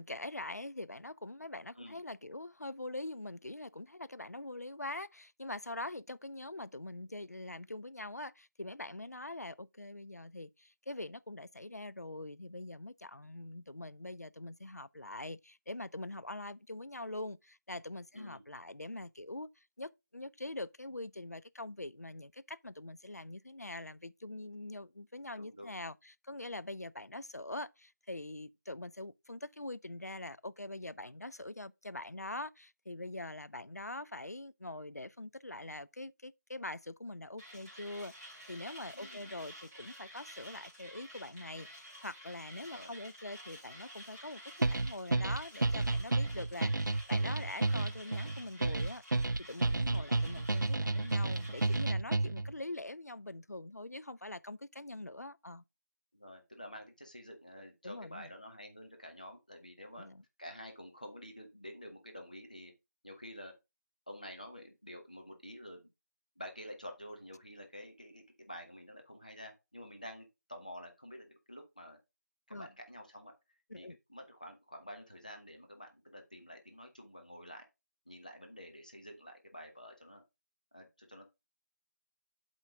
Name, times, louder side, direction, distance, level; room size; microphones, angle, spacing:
voice 1, 0.0-55.6 57.8-58.3 60.0-60.2 72.5-72.7 73.7-74.0, left 2 dB, 60° left, 0.4 m, -44 dB
voice 2, 25.3-25.7 38.9-39.3 42.6-42.9 49.8-50.2 56.1-60.1 60.4-62.7 63.0-63.5 64.1-65.9 66.4-72.0 72.5-73.3 73.7-77.6 78.1-80.2 80.7-81.3, equal, 25° left, 1.1 m, -49 dB
Mechanisms, 37.4-51.9, equal, 10° right, 2.2 m, -52 dB
sound 1, 44.6-52.5, right 2 dB, 90° right, 0.4 m, -31 dB
8.2 x 3.6 x 4.8 m
figure-of-eight pair, 175°, 10 cm